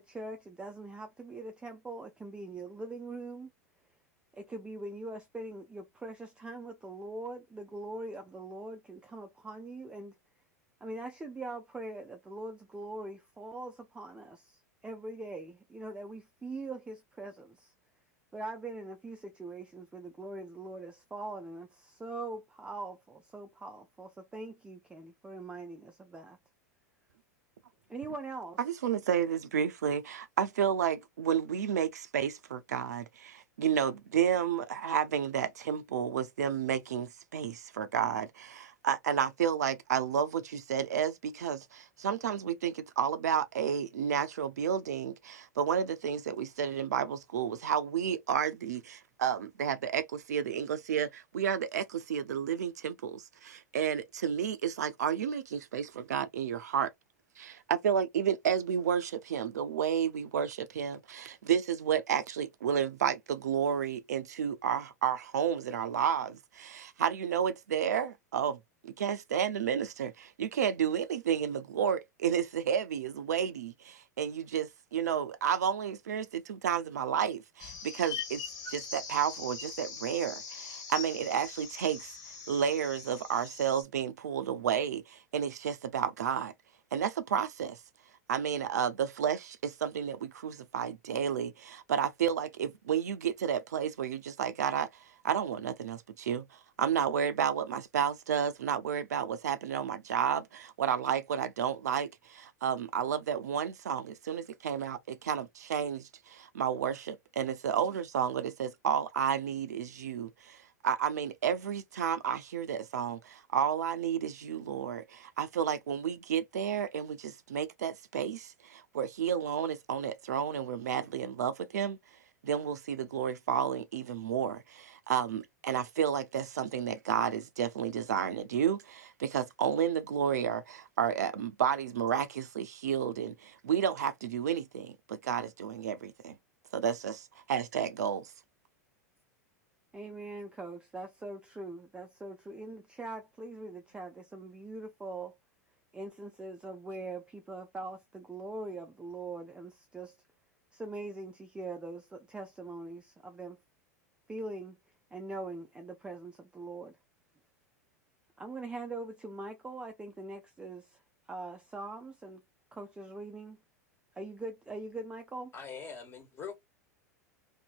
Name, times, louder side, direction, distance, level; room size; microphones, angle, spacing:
voice 1, 0.0-3.5 4.3-10.2 10.8-17.7 18.3-26.4 27.9-28.6 139.9-145.4 145.9-150.2 150.7-153.6 154.3-154.8 155.1-157.0 158.4-161.0 161.3-162.4 162.7-163.6 164.1-165.5, right 2 dB, 10° right, 0.4 m, -42 dB
voice 2, 28.6-56.9 57.4-78.4 78.7-82.1 82.5-86.5 86.9-87.8 88.3-94.9 95.2-96.4 96.8-122.0 122.4-136.4 136.7-138.3, right 8 dB, 70° right, 0.4 m, -31 dB
sound 1, 77.6-83.8, left 6 dB, 50° left, 1.4 m, -42 dB
voice 3, 165.5-166.6, left 6 dB, 25° left, 1.2 m, -43 dB
2.7 x 2.7 x 2.2 m
figure-of-eight pair, 95°, 9 cm